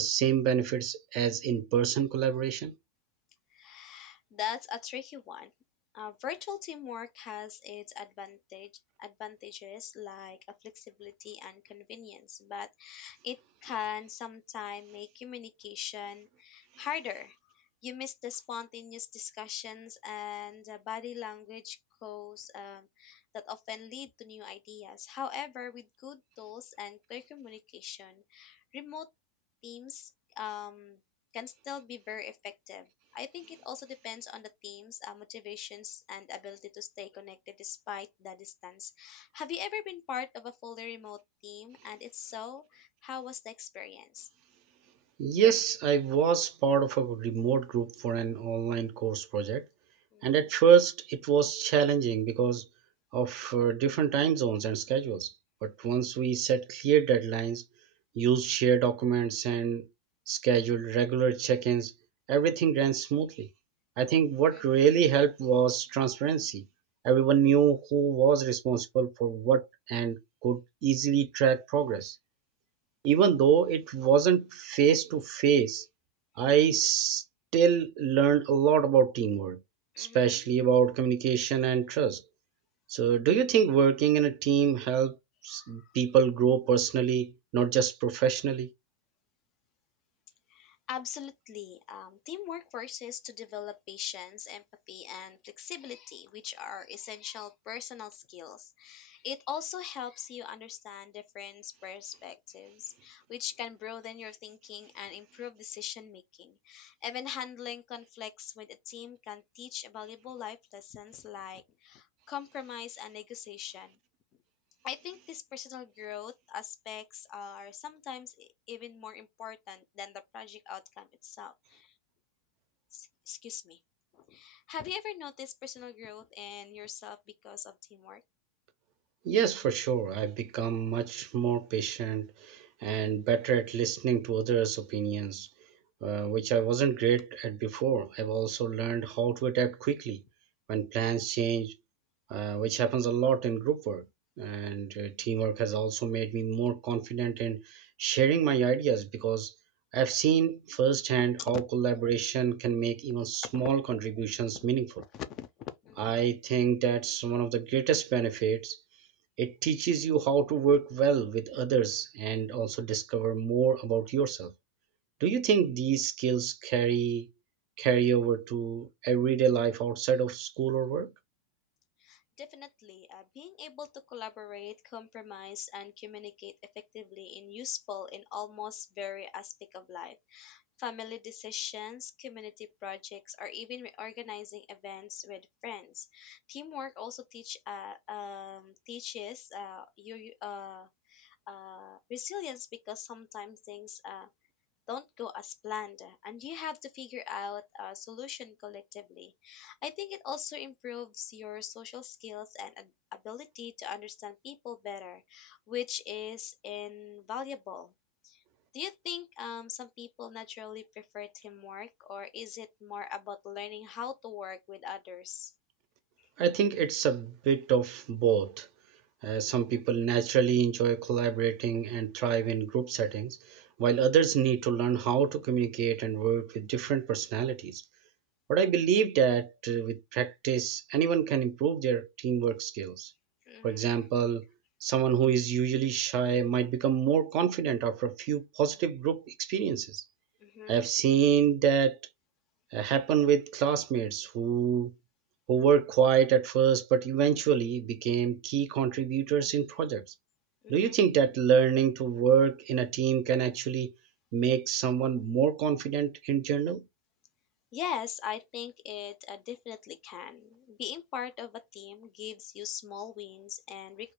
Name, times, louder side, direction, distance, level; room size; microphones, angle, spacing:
voice 1, 0.0-2.7 45.2-49.7 50.2-52.6 53.1-55.3 55.6-57.6 58.2-59.9 60.3-61.9 62.3-63.5 64.0-66.6 67.0-72.2 73.0-75.8 76.4-77.2 77.5-79.6 80.0-82.2 82.9-85.2 85.4-88.7 129.2-135.5 136.0-140.2 140.7-141.7 142.3-144.1 144.4-149.5 149.9-154.9 156.0-158.8 159.4-164.5 165.2-167.3 167.8-171.1 216.4-218.7 219.2-227.8 228.5-233.1 233.6-234.4 234.8-240.0 240.7-242.0 242.7-244.9 245.5-250.0 250.7-253.9 254.3-256.8, right 8 dB, 45° right, 0.4 m, -26 dB
voice 2, 3.5-5.5 5.9-8.7 9.0-29.1 29.6-30.1 30.4-31.0 31.3-44.3 50.1-50.5 64.5-64.9 79.9-80.5 85.5-86.0 90.5-114.0 114.8-121.9 122.9-123.8 124.1-127.2 127.4-128.2 151.4-151.5 153.4-153.7 154.5-154.7 155.1-156.2 172.0-194.3 194.9-207.9 208.2-208.4 208.7-215.5 216.2-216.3 219.5-219.8 233.5-234.0 240.4-240.9 250.6-251.0 257.7-264.1, left 9 dB, 35° left, 0.4 m, -42 dB
2.2 x 2.1 x 2.9 m
supercardioid pair, 140°, 0 cm